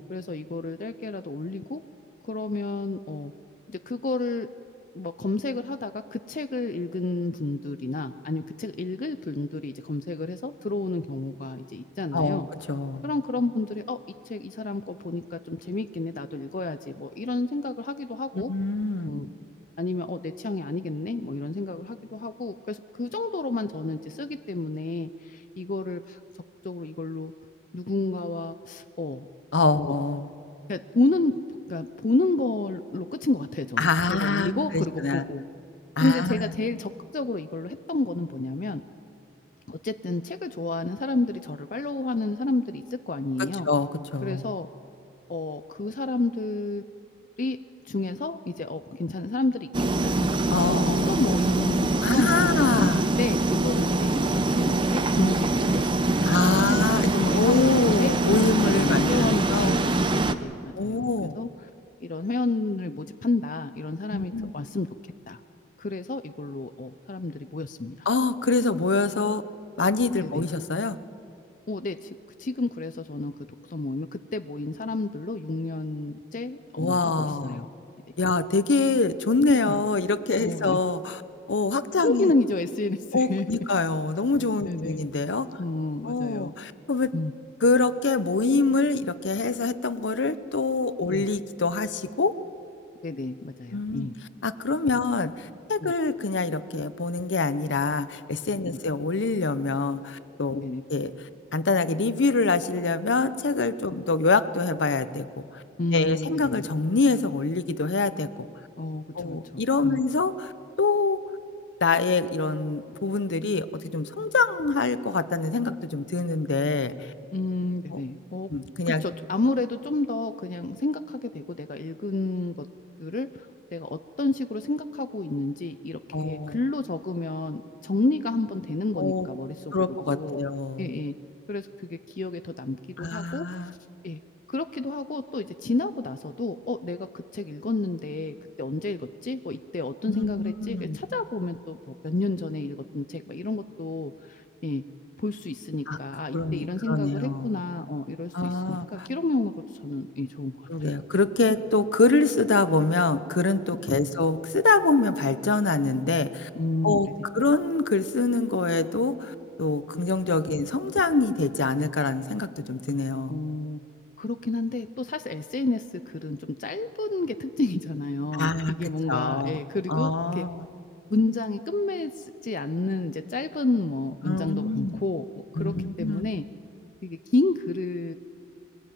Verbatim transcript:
그래서 이거를 짧게라도 올리고 그러면 어 이제 그거를 뭐 검색을 하다가 그 책을 읽은 분들이나 아니면 그 책을 읽을 분들이 이제 검색을 해서 들어오는 경우가 이제 어 있잖아요. 그쵸. 그럼 그런 분들이 '어 이 책 이 사람 거 보니까 좀 재미있겠네. 나도 읽어야지.' 뭐 이런 생각을 하기도 하고 음. 음 아니면 '어 내 취향이 아니겠네.' 뭐 이런 생각을 하기도 하고 그래서 그 정도로만 저는 이제 쓰기 때문에 이거를 막 적극적으로 이걸로 누군가와 어 아 뭐 어. 그러니까 보는 그러니까 보는 걸로 끝인 것 같아요 저는. 그래서 아 올리고 그리고 그러시구나. 보고. 근데 제가 아. 제일 적극적으로 이걸로 했던 거는 뭐냐면 어쨌든 책을 좋아하는 사람들이 저를 팔로우하는 사람들이 있을 거 아니에요. 그쵸, 그쵸. 그래서 어 그 사람들이 중에서 이제 어 괜찮은 사람들이 있겠구나 생각해서 어. 어떤 모임을 아. 네 그거를 아 오 모임을 만드는구나. 오. 그래서 "이런 회원을 모집한다. 이런 사람이 드 음. 왔으면 좋겠다." 그래서 이걸로 어 사람들이 모였습니다. 아 그래서 모여서 많이들 네네. 모이셨어요? 어 네. 지 지금 그래서 저는 그 독서 모임을 그때 모인 사람들로 육 년째 어 하고 와. 있어요. 네네. 야 되게 좋네요. 이렇게 어 네. 해서 어 확장이 순기능이죠 어 에스엔에스의. 그니까요. 너무 좋은 네네. 기능인데요. 음 어 맞아요. 그러면 음. 그렇게 모임을 이렇게 해서 했던 거를 또 네. 올리기도 하시고 네네. 맞아요. 음. 음. 아 그러면 네. 책을 그냥 이렇게 보는 게 아니라 네. 에스엔에스에 올리려면 또 네네. 이렇게 간단하게 리뷰를 하시려면 책을 좀 더 요약도 해 봐야 되고 내 음 생각을 네네. 정리해서 올리기도 해야 되고 어 그쵸, 어 그쵸. 음. 이러면서 또 나의 이런 부분들이 어떻게 좀 성장할 것 같다는 생각도 좀 드는데 음 어 네네. 어 음 그냥 그쵸. 좀 아무래도 좀 더 그냥 생각하게 되고 내가 읽은 것들을 내가 어떤 식으로 생각하고 있는지 이렇게 어. 글로 적으면 정리가 한 번 되는 어 거니까 그럴 것 머릿속으로도. 같아요. 예예. 그래서 그게 기억에 더 남기도 하고 아. 예 그렇기도 하고 또 이제 지나고 나서도 '어 내가 그 책 읽었는데 그때 언제 읽었지? 뭐 이때 어떤 생각을 했지?' 그 음. 찾아보면 또 뭐 몇 년 전에 읽었던 책 막 이런 것도 예 볼 수 아 있으니까 '아 이때 그러네 이런 생각을 그러네요. 했구나.' 어 이럴 수 아. 있으니까 기록용으로도 저는 예 좋은 것 같아요. 그러게요. 그렇게 또 글을 쓰다 보면 글은 또 네. 계속 쓰다 보면 발전하는데 음 어 네네. '그런 글 쓰는 거에도 또 긍정적인 성장이 되지 않을까.'라는 생각도 좀 드네요. 어 그렇긴 한데 또 사실 에스엔에스 글은 좀 짧은 게 특징이잖아요. 아 이게 그쵸. 뭔가 예 그리고 이렇게 어. 문장이 끝맺지 않는 이제 짧은 뭐 문장도 음. 많고 뭐 그렇기 음. 때문에 되게 긴 글을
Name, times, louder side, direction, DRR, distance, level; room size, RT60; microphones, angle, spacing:
voice 1, 0.1-1.8 2.2-3.3 3.7-4.5 4.9-12.5 13.0-14.0 14.3-18.5 19.1-19.3 19.8-26.2 26.6-27.3 27.7-29.3 29.7-29.9 30.7-31.4 31.7-35.4 36.0-38.8 39.7-43.7 44.2-44.7 45.3-46.8 47.4-47.6 47.8-50.8 51.1-58.1 58.6-61.0 61.3-61.5 62.0-64.9 65.3-65.4 65.8-68.1 70.2-70.5 71.7-73.3 73.7-77.7 80.4-80.8 82.0-83.5 84.7-85.0 85.6-86.5 87.1-87.3 91.0-91.3 93.0-94.1 95.8-95.9 98.6-98.8 100.5-100.8 104.0-104.1 105.8-106.6 108.8-109.4 109.8-110.0 117.3-118.5 118.9-122.7 123.0-129.7 130.0-130.4 130.8-131.1 131.5-133.5 134.0-134.2 134.5-144.8 145.2-150.9 153.9-154.0 156.6-157.0 160.5-160.6 163.3-163.8 164.2-170.4 171.1-175.3 175.5-176.4 177.0-178.1, left 2 dB, 45° left, 10 dB, 0.5 m, -30 dB
voice 2, 12.7-13.0 18.3-19.3 29.5-30.3 33.8-35.3 36.0-36.5 43.4-44.5 50.5-51.2 52.0-53.0 56.3-59.8 60.8-61.4 64.1-64.7 68.1-69.4 69.8-71.0 76.8-77.6 78.2-81.2 81.5-82.3 83.1-85.5 86.0-87.1 87.6-92.3 93.7-94.1 94.4-100.6 100.9-101.1 101.5-105.6 105.9-108.5 109.1-110.5 110.8-111.2 111.8-117.1 117.9-118.0 118.5-119.0 126.1-126.6 129.0-129.3 129.7-130.9 133.0-133.7 140.1-141.0 145.9-146.0 146.3-147.5 148.3-149.1 150.7-156.5 156.8-157.1 157.3-163.4 168.3-169.6 169.9-170.7 174.2-175.0 175.6-176.3, left 3 dB, 80° left, 14 dB, 0.8 m, -25 dB
sound 1, 49.7-60.3, right 2 dB, 25° right, 0.7 m, -24 dB
22.5 x 18.0 x 9.2 m, 2.8 s
head